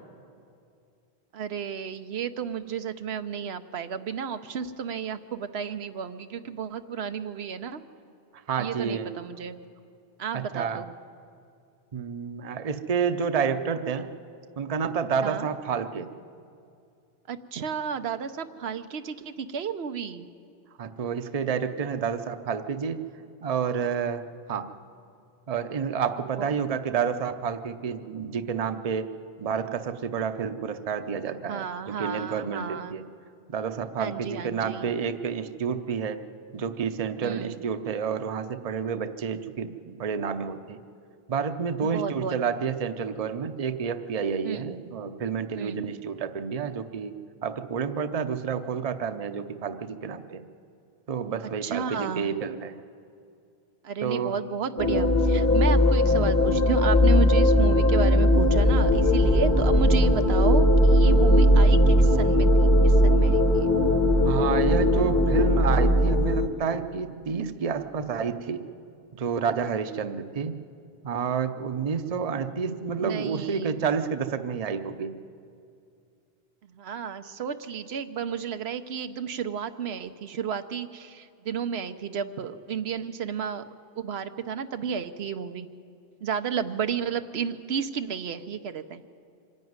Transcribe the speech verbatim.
अरे, ये तो मुझे सच में अब नहीं आ पाएगा। बिना ऑप्शंस तो मैं ये आपको बता ही नहीं पाऊंगी, क्योंकि बहुत पुरानी मूवी है ना। हाँ ये जी। तो नहीं पता मुझे। आप अच्छा। बता दो। हम्म, इसके जो डायरेक्टर थे उनका नाम था दादा हाँ। साहब फाल्के। अच्छा, दादा साहब फाल्के जी की थी क्या ये मूवी? हाँ, तो इसके डायरेक्टर हैं दादा साहब फाल्के जी। और अ, हाँ, और इन आपको पता ही होगा कि दादा साहब फाल्के की जी के नाम पे भारत का सबसे बड़ा फिल्म पुरस्कार दिया जाता है, हाँ जो कि इंडियन हाँ गवर्नमेंट देती है। हाँ। दादा साहब हाँ फाल्के जी जी हाँ के नाम जी। पे एक इंस्टीट्यूट भी है, जो कि सेंट्रल हम्म। इंस्टीट्यूट है, और वहाँ से पढ़े हुए बच्चे चूंकि बड़े नामी होते हैं। भारत में दो बहुत इंस्टीट्यूट बहुत। चलाती है सेंट्रल गवर्नमेंट, एक एफ टी आई आई है, हम्म। Film and television hmm. Institute of India, जो कि आपके पुणे में पड़ता है, दूसरा कोलकाता में है, जो कि फाल्के जी के नाम पे है। तो बस वही अच्छा। फाल्के जी की ही फिल्म है। अरे तो नहीं, बहुत बहुत बढ़िया। मैं आपको एक सवाल पूछती हूँ, आपने मुझे इस मूवी के बारे में पूछा ना, इसीलिए तो अब मुझे ये बताओ कि ये मूवी आई किस सन में थी, किस सन में आई थी? हाँ, यह जो फिल्म आई थी हमें लगता है कि तीस के आसपास आई थी, जो राजा हरिश्चंद्र थी। हाँ, उन्नीस सौ अड़तीस, मतलब उसी के नहीं। चालीस के दशक में ही आई होगी। हाँ, सोच लीजिए एक बार। मुझे लग रहा है कि ये एकदम शुरुआत में आई थी, शुरुआती दिनों में आई थी, जब इंडियन सिनेमा उभार पे था ना, तभी आई थी ये मूवी। ज्यादा लब बड़ी मतलब इन तीस की नहीं है, ये कह देते हैं।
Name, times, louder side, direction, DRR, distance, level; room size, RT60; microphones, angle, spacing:
voice 1, 1.3-7.8 8.6-9.6 10.2-10.9 15.2-15.5 17.3-20.3 26.4-26.6 31.5-33.0 34.0-34.9 37.2-37.6 41.8-42.4 44.4-44.7 45.6-45.8 51.4-52.4 53.8-63.7 67.6-67.7 73.0-73.8 76.6-83.6 84.0-85.7 86.2-89.0, right 7 dB, 85° right, 9 dB, 1.0 m, -32 dB
voice 2, 8.5-9.1 10.3-10.8 11.9-14.1 14.6-16.1 20.8-23.0 23.4-24.2 24.5-24.7 25.5-29.1 29.4-33.0 33.5-36.2 36.5-40.8 41.3-47.1 47.4-50.4 51.1-52.7 54.0-54.4 64.2-68.6 69.2-70.5 71.0-75.1, right 6 dB, 40° right, 9 dB, 0.7 m, -29 dB
sound 1, 54.8-66.5, left 1 dB, 15° left, 1.0 m, -19 dB
25.0 x 11.0 x 9.5 m, 2.5 s
omnidirectional pair, 1.0 m